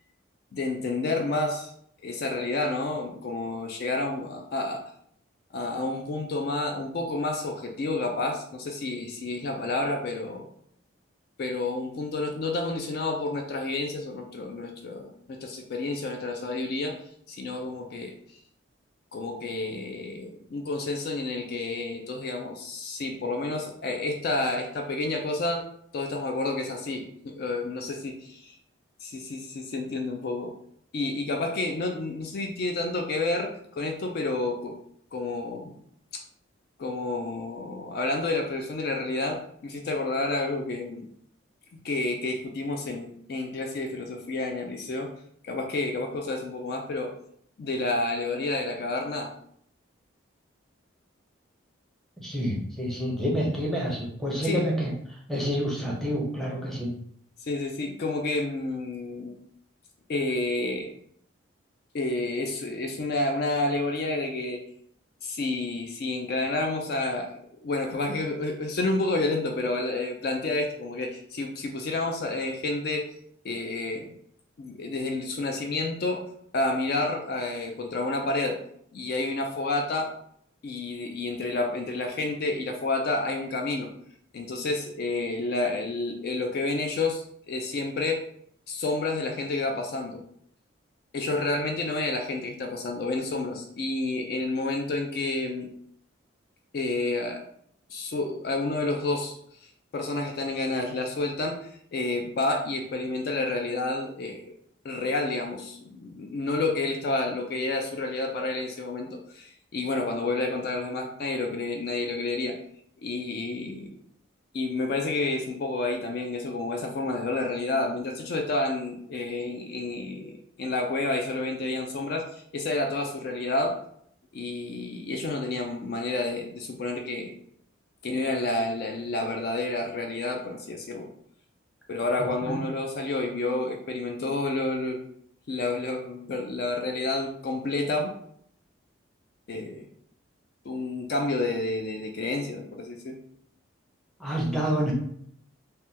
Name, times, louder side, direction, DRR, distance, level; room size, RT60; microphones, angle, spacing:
voice 1, 0.5-1.7 2.0-4.8 5.5-10.5 11.4-17.0 17.3-18.4 19.1-25.7 25.9-28.5 29.0-30.5 30.9-34.8 35.1-35.8 36.1-36.2 36.8-41.1 41.8-45.1 45.4-47.1 47.6-49.3 54.4-54.6 57.4-59.4 60.1-60.9 61.9-64.6 65.2-73.1 73.4-74.2 74.6-76.3 76.5-78.6 78.9-80.1 80.6-83.9 84.3-88.2 88.7-90.2 91.1-95.7 96.7-97.5 97.9-104.4 104.8-112.6 113.0-114.0 114.5-123.8 124.3-127.3 128.0-131.1 131.9-135.0 135.5-138.1 139.5-139.9 140.7-143.2, left 2 dB, 50° left, 3 dB, 0.3 m, -30 dB
voice 2, 52.2-56.9 132.5-132.6 144.2-144.9, equal, ahead, -4 dB, 0.6 m, -28 dB
3.4 x 2.2 x 2.7 m, 0.67 s
head